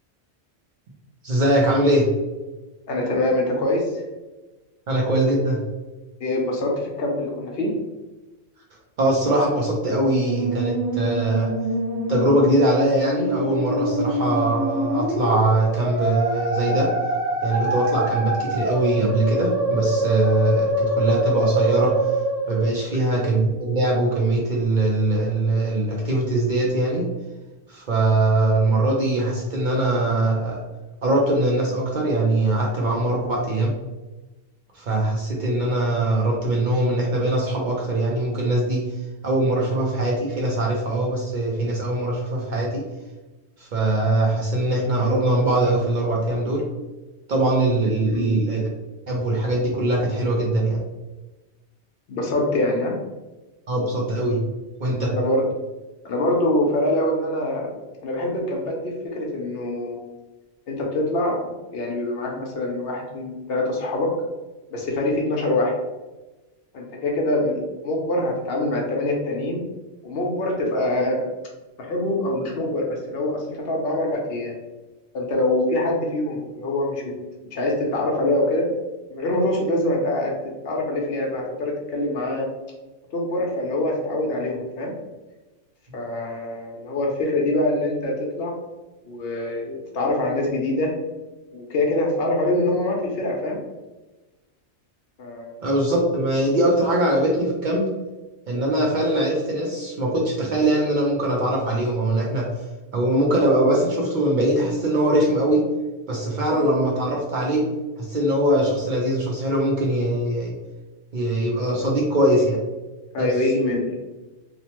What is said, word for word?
ازيك عامل ايه؟ انا تمام، انت كويس؟ انا كويس جدا. إيه، اتبسطت في الكامب اللي كنا فيه. اه الصراحة اتبسطت قوي، كانت آه، تجربة جديدة عليا، يعني أول مرة الصراحة أطلع كامب زي ده. يعني كنت بطلع كامبات كتير قوي قبل كده، بس آه، كانت كلها بتبقى قصيرة، ما بيبقاش فيها كمية اللعب وكمية الأكتيفيتيز ديت يعني. فالمرة دي حسيت إن أنا قربت من الناس أكتر، يعني قعدت معاهم أربع أيام. فحسيت ان انا قربت منهم، ان احنا بقينا اصحاب اكتر. يعني ممكن الناس دي اول مره اشوفها في حياتي، في ناس عارفها اه، بس في ناس اول مره اشوفها في حياتي. فحسيت ان احنا قربنا من بعض قوي في الاربع ايام دول. طبعا ال ال ال الالعاب والحاجات دي كلها كانت حلوه جدا يعني. اتبسطت يعني، ها؟ اه اتبسطت قوي. وانت؟ انا برضو انا برضو فرق لي قوي ان انا انا بحب الكامبات دي في فكره انه انت بتطلع، يعني بيبقى معاك مثلا واحد اتنين تلاته صحابك، بس فريق فيه اتناشر واحد. فانت كده كده من- مجبر هتتعامل مع التمانية التانيين، ومجبر تبقى صاحبهم او مش مجبر، بس لو اصل انت هتقعد معاهم اربع ايام. فانت لو في حد فيهم اللي هو مش بت... مش عايز تتعرف عليه او كده، من غير ما تقصد لازم هت- هتتعرف عليه في لعبه، هتضطر تتكلم معاه، هتكبر، فاللي هو هتتعود عليهم، فاهم؟ فاللي هو الفكرة دي بقى ان انت تطلع وتتعرف على ناس جديدة، وكده كده هتتعرف عليهم ان هم معاك في الفرقة، فاهم؟ اه ف- بالظبط، ما دي اكتر حاجه عجبتني في الكامب، ان انا فعلا عرفت ناس ما كنتش اتخيل يعني ان انا ممكن اتعرف عليهم، او ان احنا، او ممكن ابقى مثلا شفته من بعيد حسيت ان هو رخم قوي. بس فعلا مم. لما اتعرفت عليه حسيت ان هو شخص لذيذ وشخص حلو، ممكن ي... ي... يبقى صديق كويس يعني. ايوه، بس يجي منه.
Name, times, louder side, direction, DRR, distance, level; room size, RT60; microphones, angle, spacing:
voice 1, 1.2-2.1 4.9-5.6 9.0-11.5 12.1-16.9 17.4-21.9 22.5-27.1 27.7-30.6 31.0-33.7 34.7-38.9 39.2-42.9 43.6-46.7 47.3-48.7 49.1-50.8 53.7-54.4 54.8-55.1 95.6-97.9 98.5-102.5 102.9-105.6 106.1-107.7 108.0-110.5 111.1-112.6 113.2-113.3, right 1 dB, 55° right, -2 dB, 0.6 m, -22 dB
voice 2, 2.9-4.0 6.2-7.7 48.1-48.4 52.1-53.0 55.1-55.4 56.0-57.7 58.0-60.0 60.7-64.1 64.7-65.7 66.7-69.6 70.0-71.3 71.8-74.5 75.1-77.1 77.5-78.7 79.1-80.3 80.6-82.5 83.1-84.9 85.9-88.6 89.0-90.9 91.5-93.6 95.2-95.7 106.5-106.7 113.1-113.9, left 1 dB, 65° left, 0 dB, 0.8 m, -24 dB
Musical instrument, 9.8-22.8, right 1 dB, 80° right, 1.4 m, -25 dB
2.8 x 2.1 x 2.8 m, 1.1 s
omnidirectional pair, 1.2 m